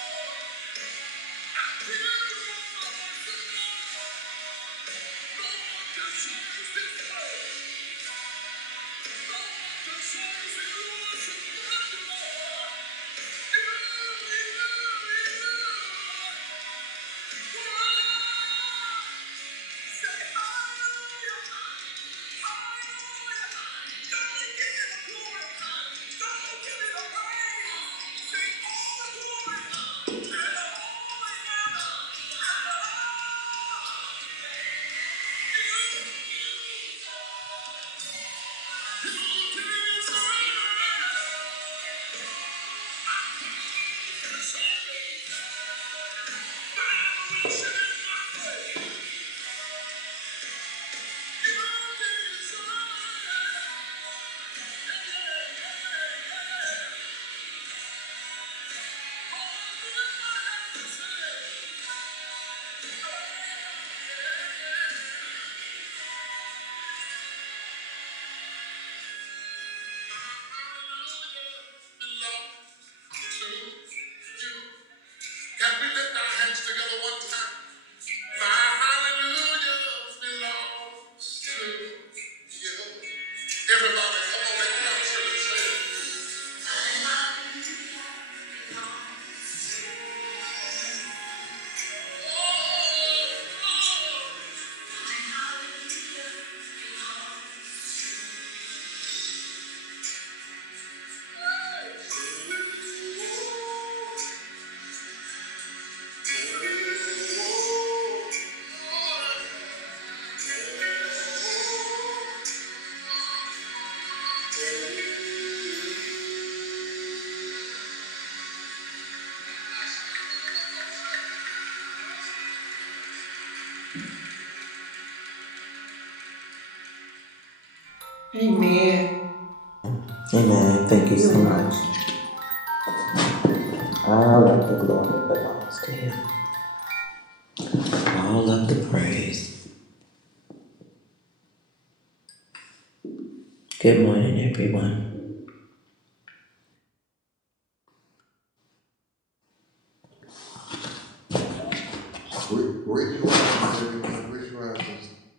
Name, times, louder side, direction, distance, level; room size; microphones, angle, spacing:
voice 1, 0.0-74.7 75.0-127.9 128.3-129.1 131.1-131.9, right 3 dB, 55° right, 1.2 m, -31 dB
sound 1, 127.9-137.0, equal, 85° right, 1.1 m, -30 dB
voice 2, 130.3-131.6 133.0-136.2 137.6-139.5 143.0-143.1 143.8-145.4 150.7-150.9 151.3-151.8 152.3-152.4 153.2-153.8 154.0-154.2, equal, 25° left, 0.8 m, -21 dB
voice 3, 150.2-150.5 152.5-155.1, right 1 dB, 25° right, 1.2 m, -29 dB
4.7 x 4.2 x 5.5 m
head